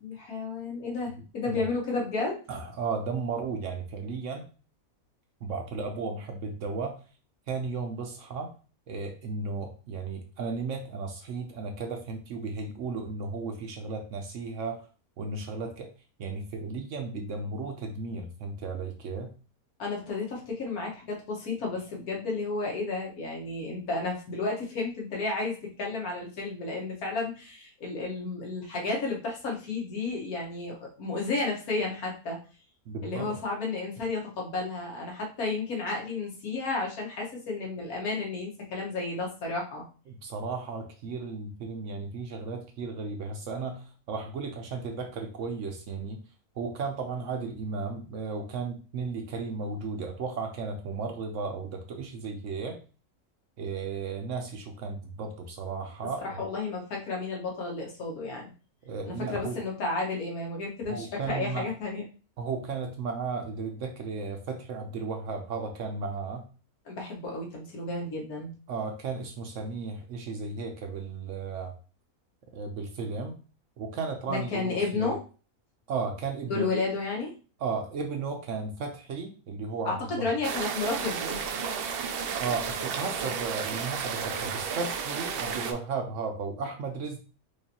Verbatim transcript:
يا حيوان، ايه ده؟ ايه ده بيعملوا كده بجد؟ آه دمروه يعني فعليا. بعطوا لأبوهم حبة دواء. ثاني يوم بصحى، آه إنه يعني أنا نمت، أنا صحيت، أنا كذا فهمتي، وبيهيئوا له إنه هو في شغلات ناسيها، وإنه شغلات ك... يعني فعليا بدمروه تدمير. فهمتي علي كيف؟ انا ابتديت افتكر معاك حاجات بسيطة، بس بجد اللي هو ايه ده يعني؟ انت انا ف- دلوقتي فهمت انت ليه عايز تتكلم على الفيلم، لان فعلا ال ال الحاجات اللي بتحصل فيه دي يعني مؤذية نفسيا حتى، اللي هو بالضبط. صعب ان انسان يتقبلها. انا حتى يمكن عقلي نسيها عشان حاسس ان من الامان ان ينسى كلام زي ده الصراحة. بصراحة كثير الفيلم يعني فيه شغلات كثير غريبة. هسا أنا راح أقول لك عشان تتذكري كويس يعني. هو كان طبعا عادل إمام، آه، وكانت نيلي كريم موجودة، أتوقع كانت ممرضة أو دكتور إشي زي هيك. آه، ناسي شو كانت بالضبط بصراحة. الصراحة والله ما فاكرة مين البطل اللي قصاده يعني. آه، انا لا فاكرة بس هو، انه بتاع عادل امام، وغير كده مش هو فاكرة كان اي حاجة مع تانية. هو كانت معاه إذا بتذكري فتحي عبد الوهاب، هذا كان معاه. بحبه قوي، تمثيله جامد جدا. آه كان اسمه سميح إشي زي هيك بال آه، بالفيلم. وكانت ده رانيا كان ابنه؟ يوسف. آه كان دول ابنه. ولاده يعني؟ اه ابنه كان فتحي اللي هو عبد اعتقد الله. رانيا كانت مرات ابنه. اه هسه ب- يعني هسه بفكر، بس فتحي عبد الوهاب هذا واحمد رزق.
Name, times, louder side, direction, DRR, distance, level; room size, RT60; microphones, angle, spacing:
voice 1, 0.0-2.4 19.8-32.4 33.0-39.8 56.2-58.5 59.0-62.0 66.9-68.5 74.3-75.2 76.5-77.3 79.8-81.4, left 3 dB, 75° left, -1 dB, 1.6 m, -32 dB
voice 2, 1.1-1.6 2.5-4.5 5.4-6.9 7.5-8.5 8.9-14.8 15.2-15.9 16.2-19.3 32.9-33.4 40.1-46.2 46.6-52.8 53.6-56.2 58.8-59.6 60.9-61.7 62.4-66.4 68.7-71.7 72.5-73.4 73.8-75.1 75.9-76.7 77.6-80.2 82.4-87.2, right 4 dB, 65° right, 4 dB, 0.9 m, -34 dB
sound 1, 80.4-85.7, right 6 dB, 90° right, 0.5 m, -32 dB
4.7 x 2.6 x 2.8 m, 0.36 s
omnidirectional pair, 1.6 m